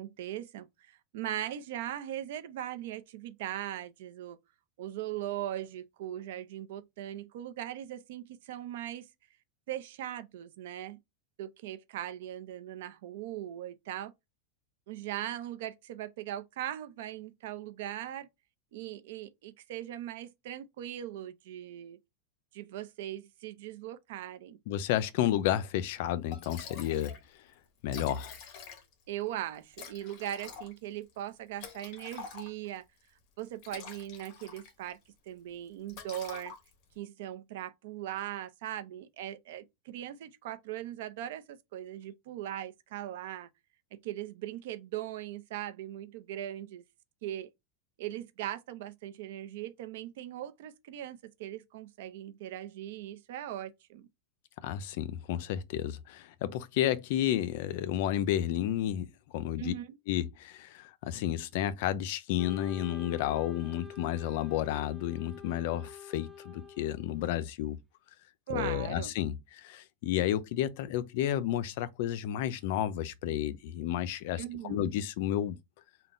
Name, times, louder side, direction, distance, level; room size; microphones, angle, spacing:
voice 1, 0.0-4.4 4.8-9.1 9.7-11.0 11.4-14.1 14.9-18.3 18.7-22.0 22.5-24.6 29.1-32.8 33.4-35.0 35.3-36.5 37.0-43.5 43.9-46.8 47.2-47.5 48.0-54.1 59.6-60.0 68.5-69.1 74.4-74.9, right 12 dB, 65° right, 0.6 m, -39 dB
voice 2, 24.7-27.1 27.8-28.3 54.6-59.1 59.3-59.7 60.1-67.8 68.5-75.6, left 11 dB, 60° left, 0.5 m, -31 dB
Liquid, 25.9-26.0 26.3-27.2 27.5-27.6 27.8-29.1 29.7-32.8 33.4-35.0 35.3-35.5 35.9-36.9, left 6 dB, 45° left, 1.0 m, -47 dB
Wind instrument woodwind instrument, 62.4-67.5, left 6 dB, 10° right, 0.5 m, -49 dB
3.8 x 2.2 x 3.7 m
supercardioid pair, 155°, 0 cm